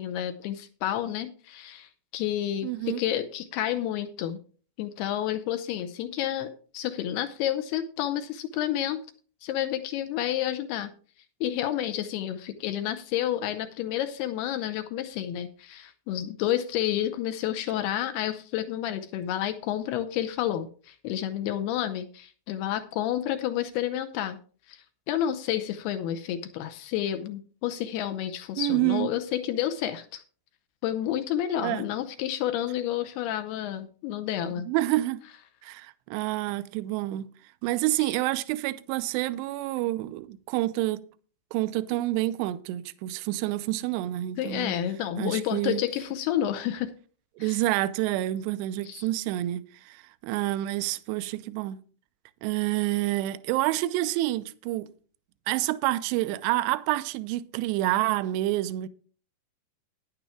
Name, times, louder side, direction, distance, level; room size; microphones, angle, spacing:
voice 1, 0.0-4.4 4.8-9.0 9.4-10.9 11.4-24.4 24.7-30.2 30.8-34.7 44.4-46.9 47.4-47.6 48.8-49.1, left 11 dB, 80° left, 2.5 m, -30 dB
voice 2, 2.6-3.0 28.6-29.1 31.6-31.9 34.7-35.2 35.6-37.3 37.6-41.0 41.5-44.8 45.2-45.8 47.4-51.8 52.4-54.9 55.5-58.9, right 16 dB, 85° right, 2.7 m, -28 dB
11.5 x 10.0 x 3.5 m
omnidirectional pair, 5.0 m